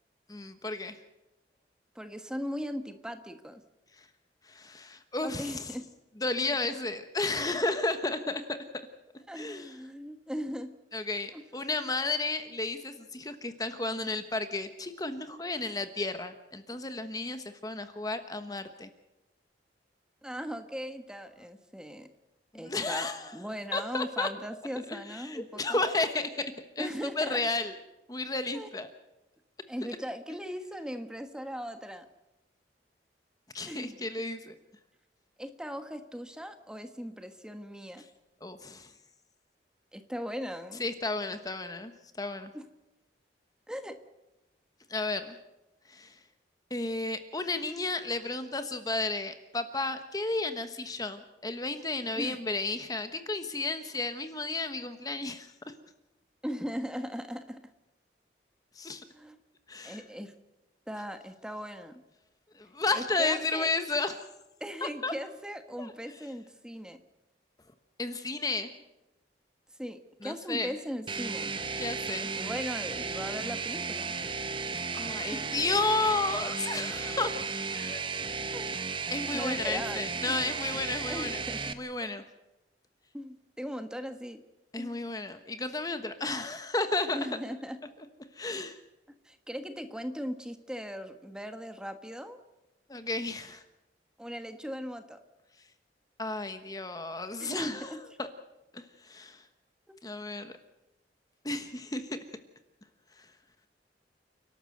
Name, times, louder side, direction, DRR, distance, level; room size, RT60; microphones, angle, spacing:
voice 1, 0.3-1.0 4.5-5.7 6.2-8.6 9.4-9.7 10.9-18.9 22.5-23.4 23.7-24.3 24.9-27.7 28.1-28.9 33.5-34.5 38.4-38.9 40.8-41.9 42.2-42.5 44.9-45.3 45.9-46.1 46.7-55.7 58.8-59.0 59.7-60.0 62.5-64.2 64.8-65.1 65.8-65.9 68.0-68.7 70.2-70.7 71.8-72.3 74.9-77.3 77.7-78.0 79.1-82.2 84.7-87.3 88.4-88.8 92.9-93.6 96.2-98.3 98.7-99.4 100.0-100.5 101.4-102.2, left 3 dB, 20° left, 9 dB, 1.2 m, -33 dB
voice 2, 1.9-3.6 5.2-5.8 6.6-6.7 9.3-10.7 11.3-11.4 20.2-22.1 22.5-25.8 26.8-27.5 28.5-28.7 29.7-32.1 33.7-34.0 35.4-38.0 39.9-40.9 42.5-42.7 43.7-44.0 52.2-52.4 56.4-57.6 59.1-59.4 59.8-60.3 60.9-62.0 62.9-63.7 64.6-67.0 69.8-71.5 72.4-74.1 75.0-75.4 78.5-80.0 80.3-80.4 81.0-81.6 82.0-82.1 83.1-84.4 84.8-85.1 87.1-87.8 89.2-92.4 94.2-95.2 97.4-98.0, equal, 5° right, 8 dB, 1.3 m, -39 dB
sound 1, 71.1-81.7, right 5 dB, 30° right, 1.0 m, -34 dB
29.5 x 12.5 x 7.8 m, 0.98 s
head